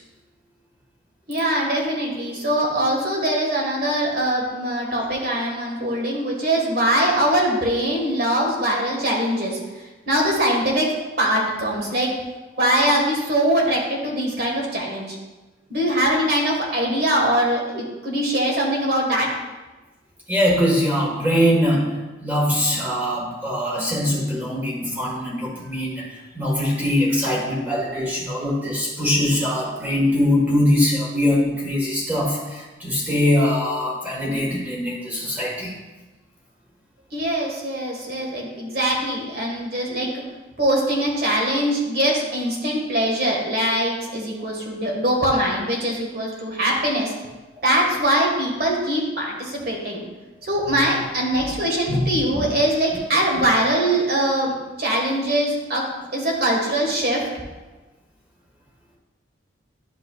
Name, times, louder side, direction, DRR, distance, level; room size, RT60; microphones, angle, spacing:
voice 1, 1.3-10.9 11.2-12.1 12.6-15.2 15.7-19.3 37.1-40.1 40.6-47.1 47.6-50.0 50.4-55.9 56.1-57.3, right 1 dB, 50° right, -1 dB, 1.6 m, -22 dB
voice 2, 20.3-21.9 22.2-35.7 50.7-50.8 51.4-51.5 51.9-52.0 52.3-52.4, left 1 dB, 10° right, -4 dB, 1.5 m, -22 dB
11.5 x 5.3 x 2.4 m, 1.1 s
head